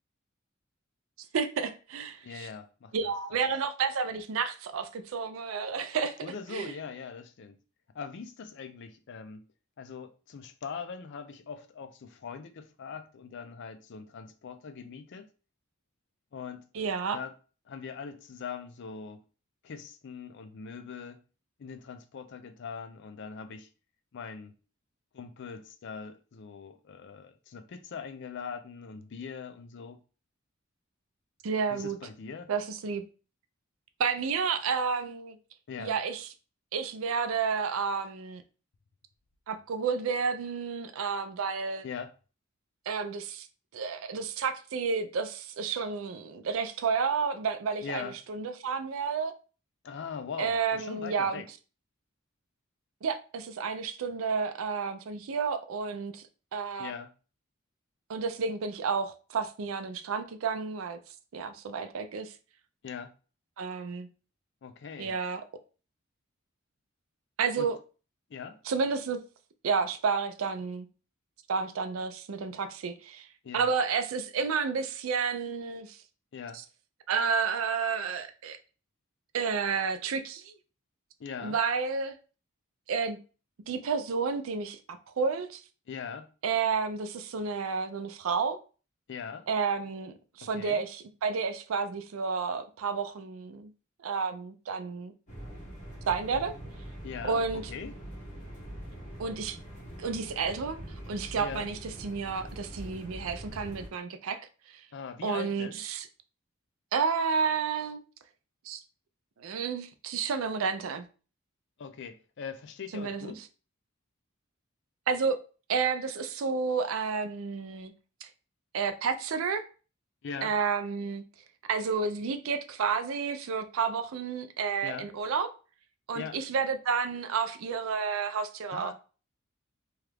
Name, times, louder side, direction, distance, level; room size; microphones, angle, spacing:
voice 1, 1.3-2.5 2.9-6.2 6.5-6.7 16.7-17.2 31.4-32.0 32.5-33.0 34.0-35.4 35.8-36.3 36.7-38.4 39.5-41.8 42.9-43.5 43.7-49.3 50.4-51.4 53.0-56.2 56.5-56.9 58.1-61.0 61.3-62.3 63.6-64.1 65.0-65.4 67.4-67.8 68.7-69.2 69.6-70.9 71.5-73.3 73.5-76.0 76.5-76.6 77.1-78.6 79.3-80.5 81.4-82.2 82.9-83.2 83.7-85.6 86.4-88.6 89.5-93.7 94.0-95.1 96.1-96.6 97.2-97.6 99.2-99.6 100.0-100.8 101.1-104.4 104.7-104.8 105.2-106.1 106.9-108.0 108.6-108.8 109.4-111.1 112.9-113.4 115.1-115.4 115.7-117.9 118.2-118.3 118.7-119.7 120.4-121.2 121.7-125.5 126.1-128.9, right 5 dB, 75° right, 0.4 m, -31 dB
voice 2, 2.2-3.1 6.2-7.6 7.9-9.4 9.8-15.3 16.3-16.6 17.1-17.3 17.7-19.2 19.6-21.2 21.6-23.7 24.1-24.5 25.1-30.0 31.7-32.5 35.7-36.0 41.8-42.1 47.8-48.1 49.8-51.5 56.8-57.1 62.8-63.1 64.6-65.2 67.6-67.7 68.3-68.6 73.4-73.7 76.3-76.6 81.2-81.6 85.9-86.3 89.1-89.5 90.4-90.8 97.0-98.0 101.4-101.7 104.9-105.8 111.8-113.4 120.2-120.5 124.8-125.1 126.1-126.4 128.7-128.9, left 6 dB, 60° left, 0.4 m, -41 dB
sound 1, 95.3-103.9, right 1 dB, 40° left, 1.4 m, -43 dB
2.9 x 2.4 x 3.3 m
head